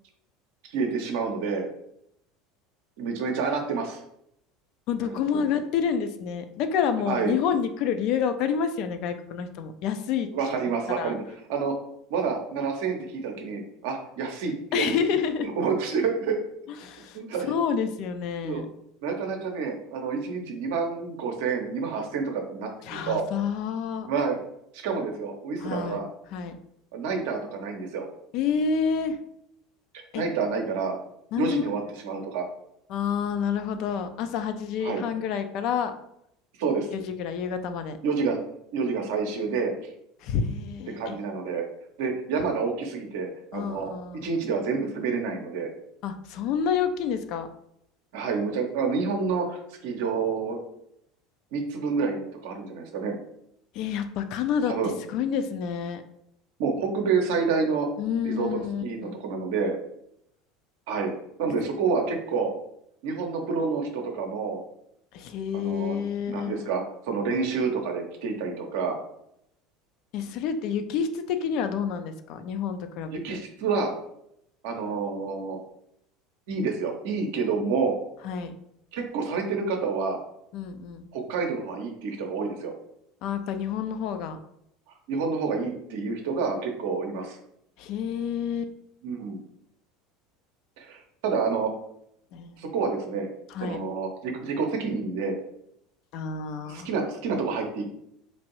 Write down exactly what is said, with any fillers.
消えてしまうので、めちゃめちゃ上がってます。もうどこも上がってるんですね。だからもう日本に来る理由が分かりますよね、外国の人も。安い。わかります、わかります。あの、まだななせんえんって聞いたときに、あ、安いって思ってしまって。そうですよね。なかなかね、あの、いちにちにまんごせんえん、にまんはっせんえんとかになってくると、まあ、しかもですよ、ウィスラーは、はい、ナイターとかないんですよ。えー、ナイターないから、よじに終わってしまうとか。ああ、なるほど。朝はちじはんぐらいから、そうです。よじぐらい、夕方まで。よじが、よじが最終で、って感じなので、で、山が大きすぎて、あの、いちにちでは全部滑れないので。あ、そんなに大きいんですか？はい、むちゃあの日本のスキー場みっつぶんぐらいとかあるんじゃないですかね。えー、やっぱカナダってすごいんですね。もう北米最大のリゾートスキーのとこなので、はい。なのでそこは結構、日本のプロの人とかも、あの、なんですか、その練習とかで来ていたりとか。え、それって雪質的にはどうなんですか？日本と比べて。雪質は、あのー、いいですよ。いいけども、はい、結構されてる方は、うんうん、北海道の方がいいっていう人が多いですよ。あ、やっぱ日本の方が。日本の方がいいっていう人が結構います。へえ。うん。ただ、あの、そこはですね、はい、その自己責任で、好きな、好きなとこ入ってい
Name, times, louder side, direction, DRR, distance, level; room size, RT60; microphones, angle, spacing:
voice 1, 0.7-1.7 3.0-4.0 5.0-5.2 7.1-7.4 10.3-11.2 11.5-11.7 12.1-15.0 15.4-16.4 17.1-17.5 18.4-18.6 19.0-23.3 24.1-24.4 24.7-26.1 26.9-28.1 29.9-31.0 31.3-32.5 34.8-35.1 36.6-36.9 38.0-38.4 38.7-39.7 40.9-41.6 42.0-43.9 44.2-45.7 48.1-50.6 51.5-53.1 54.7-55.0 56.6-57.9 58.2-59.7 60.9-61.1 61.4-62.5 63.0-64.6 65.5-69.0 73.1-73.9 74.6-75.6 76.5-78.0 78.9-80.2 81.1-82.7 85.1-87.4 89.0-89.4 90.8-91.7 92.6-93.3 93.6-95.4 96.6-97.9, right 5 dB, 60° right, 3 dB, 0.6 m, -28 dB
voice 2, 4.9-10.3 11.0-11.1 14.7-15.5 16.7-18.7 22.8-24.1 25.6-26.0 26.3-26.6 28.3-29.2 30.1-30.2 31.3-31.6 32.9-35.9 36.9-38.0 40.2-41.2 43.5-44.3 46.0-47.5 53.7-54.7 55.1-56.0 58.0-59.2 61.6-61.7 65.1-66.6 70.1-73.4 78.2-78.5 80.5-81.1 83.2-84.4 87.8-88.7 92.3-92.6 93.5-93.8 96.1-96.9, left 7 dB, 50° left, 9 dB, 0.3 m, -28 dB
3.0 x 2.5 x 2.9 m, 0.76 s
figure-of-eight pair, 70°, 0 cm